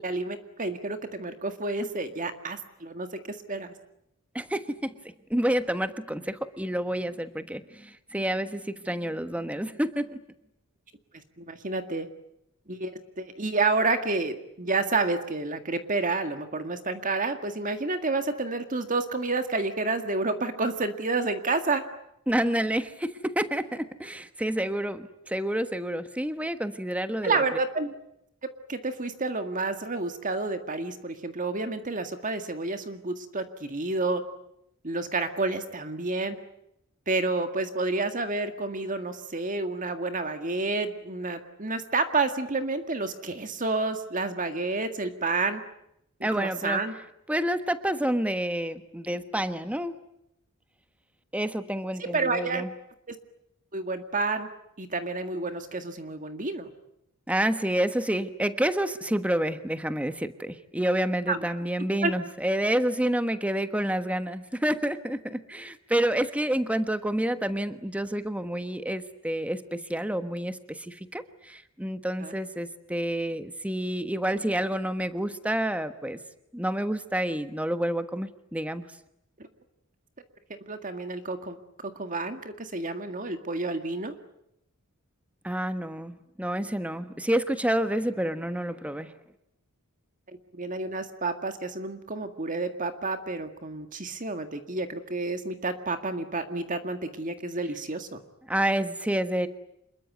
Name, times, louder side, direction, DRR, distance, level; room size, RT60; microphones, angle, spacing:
voice 1, 0.0-3.7 11.4-12.1 12.7-21.8 27.2-27.9 28.7-34.2 34.8-36.4 37.1-45.6 46.3-46.9 52.1-52.6 53.1-53.2 53.7-54.5 54.8-56.7 61.3-61.4 62.0-62.1 72.2-72.3 80.7-81.6 81.8-84.2 90.3-98.2, right 3 dB, 35° right, 8 dB, 1.9 m, -29 dB
voice 2, 4.3-10.1 22.3-27.4 46.2-46.8 47.3-50.0 51.3-52.7 57.3-76.2 76.5-78.8 85.4-89.1 98.5-99.5, right 1 dB, 5° right, 10 dB, 1.2 m, -29 dB
27.5 x 22.0 x 9.4 m, 0.79 s
head